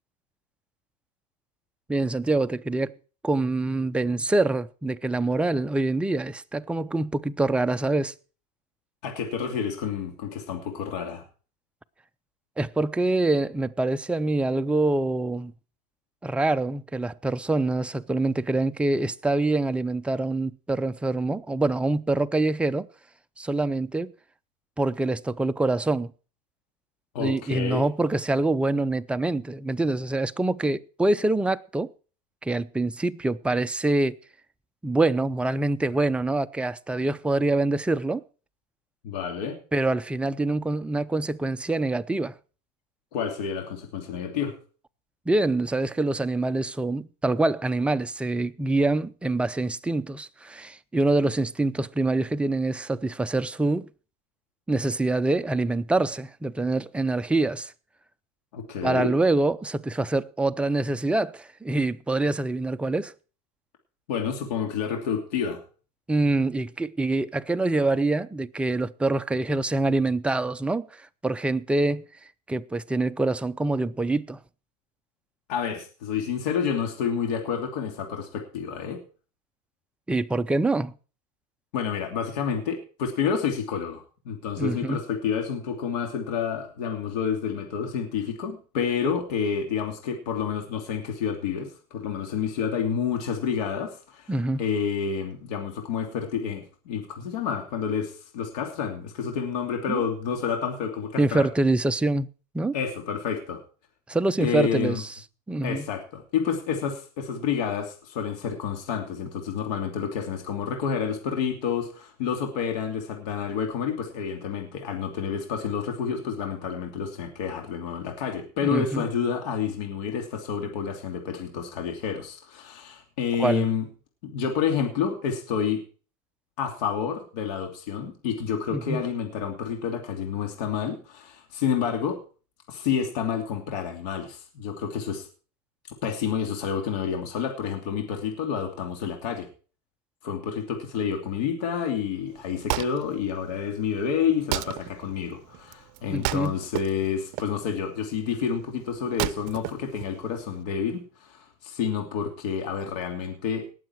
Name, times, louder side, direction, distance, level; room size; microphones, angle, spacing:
voice 1, 1.9-2.9 3.2-8.1 12.6-15.5 16.2-22.9 23.4-24.1 24.8-26.1 27.2-31.9 32.4-34.2 34.8-38.2 39.7-42.3 45.3-53.9 54.7-57.7 58.8-63.1 66.1-72.0 72.5-74.4 80.1-80.9 84.6-85.0 94.3-94.6 99.9-100.0 101.2-102.3 102.5-102.7 104.1-105.1 105.5-105.9 118.7-119.0 123.4-123.7 128.7-129.0 146.1-146.5, right 2 dB, 5° right, 0.5 m, -25 dB
voice 2, 9.0-11.2 27.1-27.9 39.0-39.6 43.1-44.5 58.5-59.1 64.1-65.6 75.5-79.0 81.7-94.3 94.6-101.5 102.7-103.6 104.4-105.0 105.6-123.9 124.2-125.8 126.6-132.2 132.7-135.3 136.0-139.5 140.2-153.6, left 7 dB, 70° left, 2.9 m, -29 dB
Wood, 142.3-150.6, right 19 dB, 60° right, 0.6 m, -34 dB
19.0 x 7.3 x 4.6 m
supercardioid pair, 120°, 21 cm